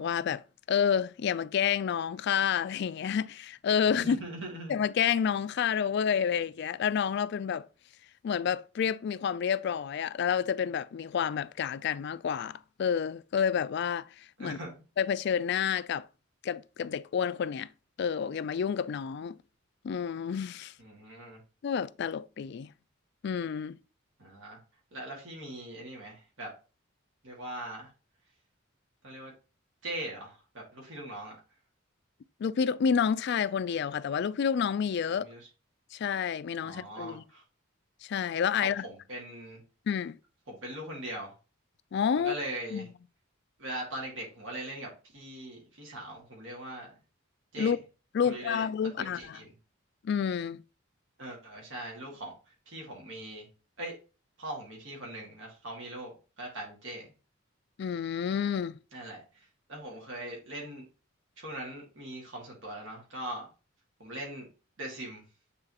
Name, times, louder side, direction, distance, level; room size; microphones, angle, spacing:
voice 1, 0.0-4.2 4.7-7.7 8.2-14.6 15.0-16.1 16.4-17.7 18.0-19.4 19.8-20.7 21.6-22.7 23.2-23.8 32.4-35.3 35.9-37.2 38.0-38.9 39.9-40.2 41.9-42.3 42.7-42.9 47.6-47.8 48.1-49.4 50.0-50.6 57.8-58.8, left 7 dB, 55° left, 0.3 m, -29 dB
voice 2, 4.0-4.8 14.4-14.8 20.8-21.4 24.2-24.6 24.9-26.5 27.2-27.9 29.0-29.3 29.8-31.4 35.2-35.5 36.6-37.4 38.5-39.6 40.5-41.3 42.2-42.9 43.6-46.9 47.5-47.7 48.2-48.7 49.0-49.5 51.2-52.3 52.7-53.5 53.8-54.0 54.4-57.1 58.9-60.8 61.4-63.5 64.0-64.5 64.8-65.2, right 1 dB, 70° right, 2.0 m, -41 dB
8.7 x 4.0 x 2.9 m
head